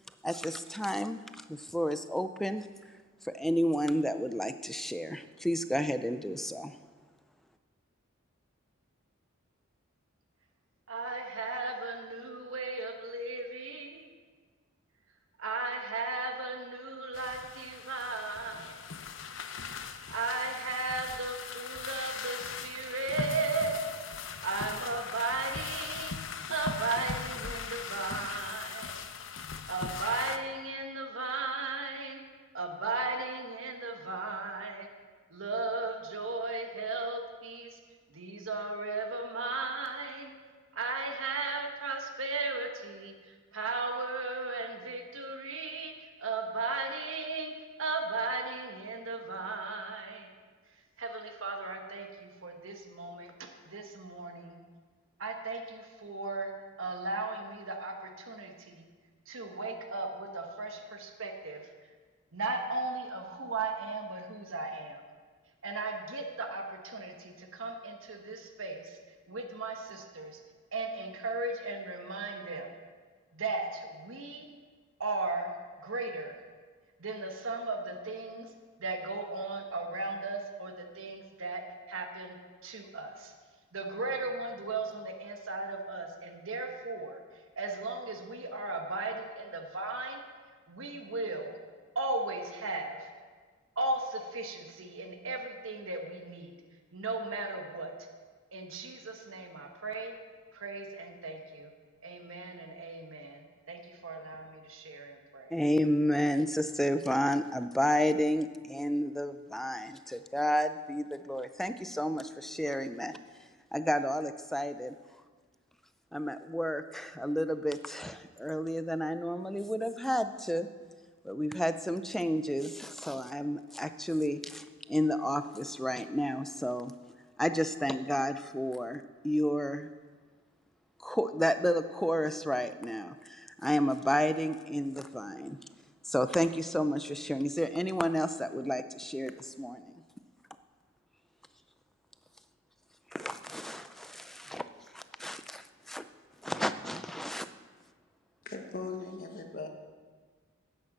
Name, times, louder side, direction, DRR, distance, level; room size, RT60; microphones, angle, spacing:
voice 1, 0.2-2.7 3.2-6.8 105.5-113.2 113.7-115.0 116.1-120.7 121.2-126.9 127.4-129.9 131.0-135.6 136.1-139.9 143.1-144.6 144.9-146.0 146.4-147.5, equal, ahead, 10 dB, 0.4 m, -31 dB
voice 2, 10.9-14.1 15.4-18.8 20.1-26.2 26.5-29.1 29.4-32.2 32.5-34.9 35.3-37.8 38.1-40.3 40.7-47.5 47.8-50.3 51.0-54.6 55.2-56.5 56.8-58.8 59.3-61.7 62.3-65.0 65.6-69.0 69.3-70.4 70.7-72.7 73.3-74.5 75.0-75.5 75.8-76.4 77.0-78.5 78.8-81.6 81.9-82.4 82.6-83.3 83.7-87.2 87.6-90.2 90.7-91.6 91.9-93.1 93.8-96.6 96.9-97.9 98.5-100.1 100.5-101.7 102.0-105.5, right 3 dB, 75° right, 3 dB, 1.4 m, -36 dB
sound 1, 17.1-30.4, left 6 dB, 65° left, 0.8 m, -40 dB
voice 3, 148.4-149.7, left 4 dB, 45° left, 4 dB, 1.2 m, -39 dB
10.5 x 9.1 x 7.4 m, 1.5 s
head